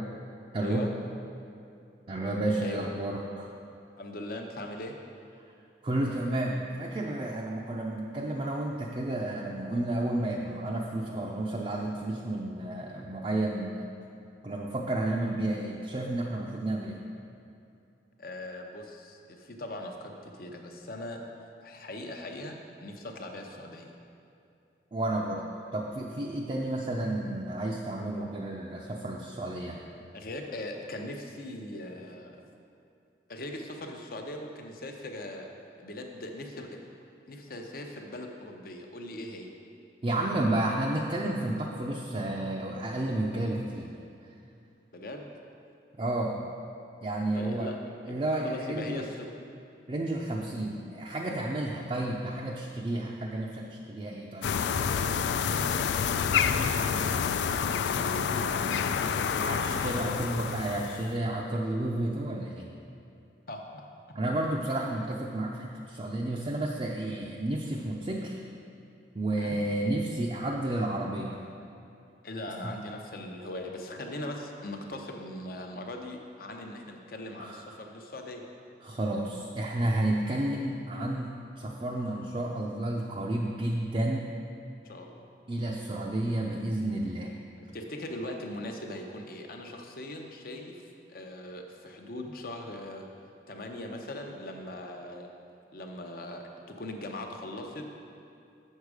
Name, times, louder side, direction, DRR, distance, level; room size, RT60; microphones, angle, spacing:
voice 1, 0.5-0.9 2.1-3.5 5.8-13.9 14.4-17.0 24.9-29.8 40.0-43.9 46.0-46.4 47.0-47.7 48.1-49.0 49.9-54.5 59.4-62.7 64.1-68.4 69.1-71.4 77.4-77.6 78.8-84.3 85.5-87.3, right 1 dB, 30° right, -2 dB, 0.5 m, -31 dB
voice 2, 4.0-4.9 18.2-21.2 21.6-22.6 22.8-23.9 30.1-32.4 33.3-35.5 35.8-36.7 37.3-39.5 44.9-45.3 47.3-47.8 48.1-49.3 50.3-50.5 55.4-57.5 58.0-58.6 63.5-63.8 69.4-69.6 72.2-78.4 84.8-85.2 87.7-90.8 91.1-93.1 93.5-95.3 95.7-96.5 96.8-97.8, left 1 dB, 55° left, 3 dB, 0.7 m, -40 dB
sound 1, 54.4-61.1, left 6 dB, 75° left, 0.3 m, -28 dB
7.2 x 6.5 x 4.8 m, 2.7 s
head